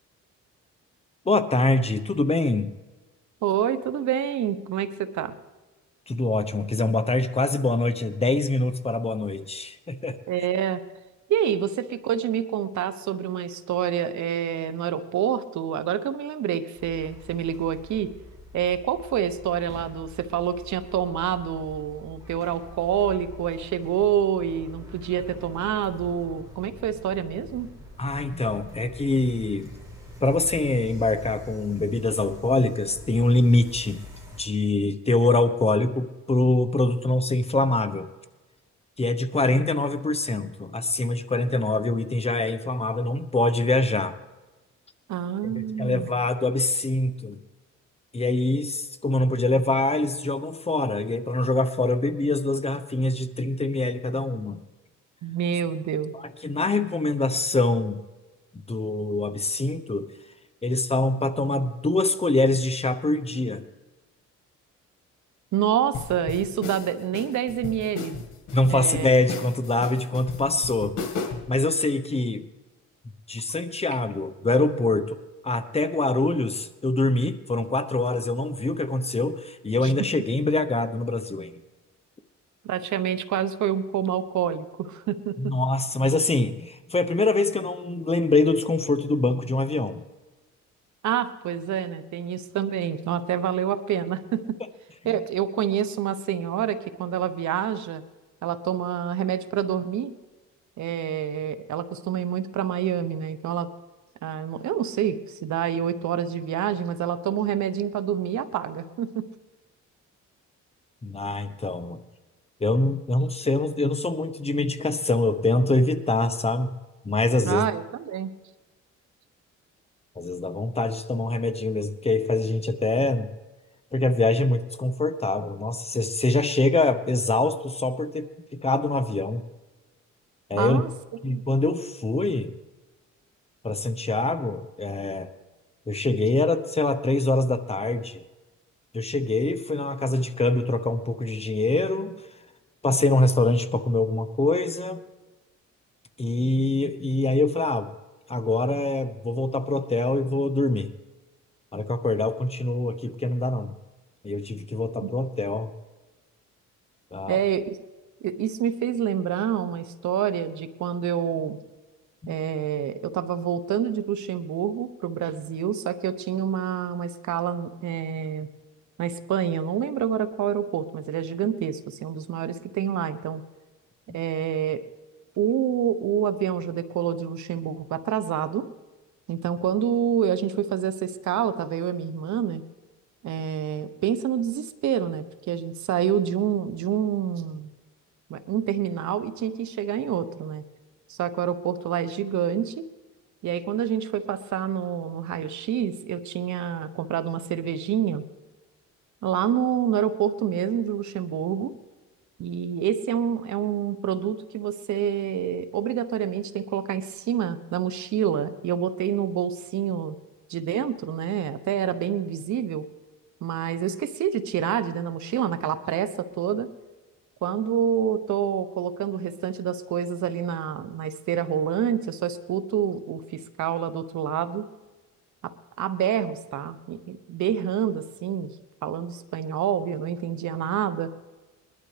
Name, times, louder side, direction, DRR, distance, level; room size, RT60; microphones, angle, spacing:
voice 1, 1.3-2.7 6.1-10.2 28.0-29.7 30.2-34.0 34.4-38.1 39.0-44.1 45.4-47.4 48.1-54.6 56.1-58.0 58.5-60.1 60.6-63.6 68.5-70.9 71.5-72.4 73.3-75.2 75.4-81.6 85.4-90.0 111.0-112.0 112.6-116.7 117.0-117.7 120.2-123.3 123.9-128.3 128.6-129.4 130.5-130.8 131.2-132.5 133.6-135.3 135.9-138.2 138.9-142.2 142.8-145.0 146.2-147.9 148.3-150.9 151.7-153.7 154.2-155.7 157.1-157.4 162.2-162.4, left 2 dB, 20° left, 11 dB, 0.9 m, -24 dB
voice 2, 3.4-5.3 10.3-10.8 11.3-18.1 18.5-27.7 45.1-46.1 55.2-56.1 65.5-68.2 68.7-69.1 82.6-85.5 91.0-94.6 95.0-98.0 98.4-100.1 100.8-103.7 104.2-109.3 117.4-118.3 130.6-130.9 131.3-131.4 155.0-155.1 157.3-157.8 158.2-161.6 162.3-168.5 169.0-173.4 174.1-174.8 175.4-178.6 179.3-182.6 183.2-187.7 188.3-190.6 191.1-192.7 193.4-198.2 199.2-201.7 202.4-210.2 210.5-212.8 213.4-216.1 216.4-216.7 217.4-224.6 225.4-225.5 225.8-228.5 228.8-231.1, right 9 dB, 70° right, 12 dB, 1.0 m, -27 dB
sound 1, 16.7-34.4, left 1 dB, 10° right, 5.8 m, -45 dB
sound 2, 65.9-71.5, left 4 dB, 80° left, 1.8 m, -35 dB
21.5 x 11.5 x 3.3 m, 1.2 s
cardioid pair, 90°, 30 cm